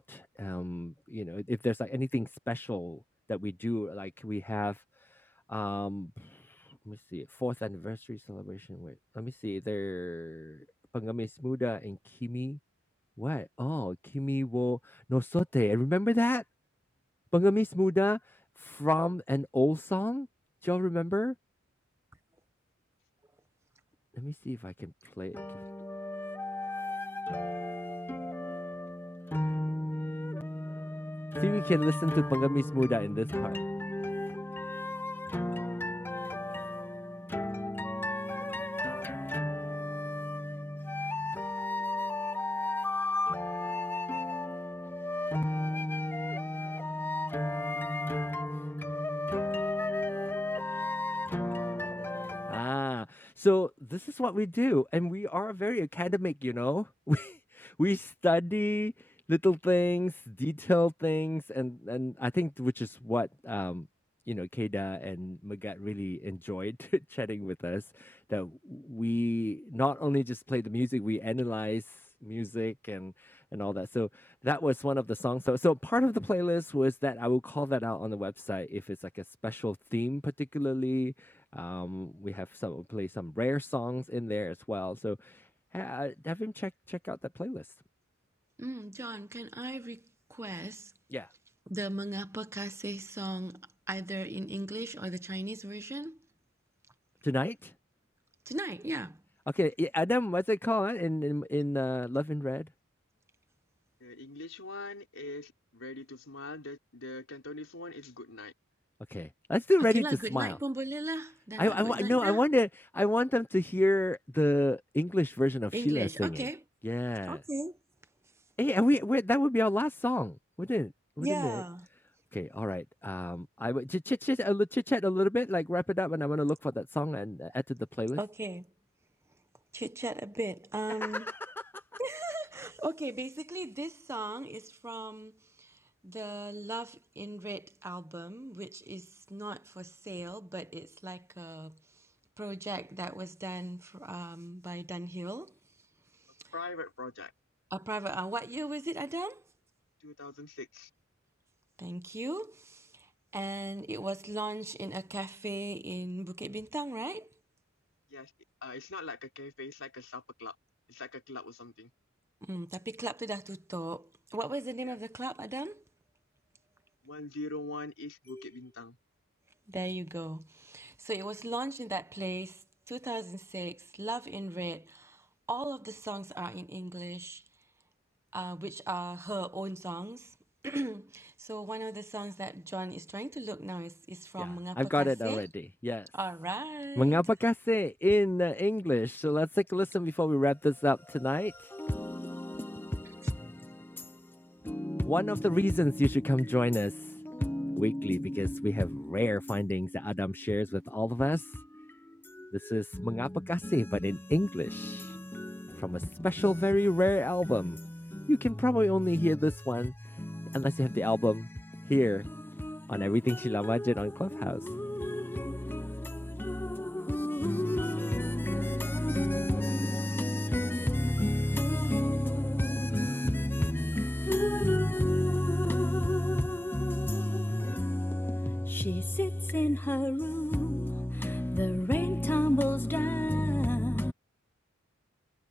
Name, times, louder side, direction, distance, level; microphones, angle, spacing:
voice 1, 0.0-3.0 3.3-4.8 5.5-6.4 6.9-10.6 10.9-12.6 13.2-16.4 17.3-18.2 18.6-20.3 20.6-21.3 24.2-24.9 25.2-58.9 59.3-63.9 64.3-85.4 85.7-87.7 91.1-91.3 97.2-97.7 99.5-102.7 109.1-110.0 110.3-110.6 111.6-112.7 112.9-116.4 116.8-117.4 118.6-120.9 121.2-121.6 122.3-128.2 131.0-132.0 168.3-168.4 184.4-186.1 187.0-234.1, left 1 dB, 10° left, 0.7 m, -30 dB
voice 2, 88.6-90.9 91.7-96.2 98.5-99.2 109.9-112.4 115.7-116.6 117.2-117.8 121.2-121.9 128.2-128.7 129.7-131.3 132.0-142.1 142.4-145.5 146.4-146.5 147.7-149.4 151.8-157.3 162.4-165.8 169.7-177.4 178.3-180.3 180.6-185.4 186.1-187.1 193.0-193.3, right 1 dB, 15° right, 0.9 m, -38 dB
voice 3, 104.0-108.5 146.5-147.3 150.0-150.9 158.1-158.3 158.6-160.5 160.9-161.9 164.8-165.0 167.0-169.0, left 3 dB, 75° left, 4.8 m, -42 dB
head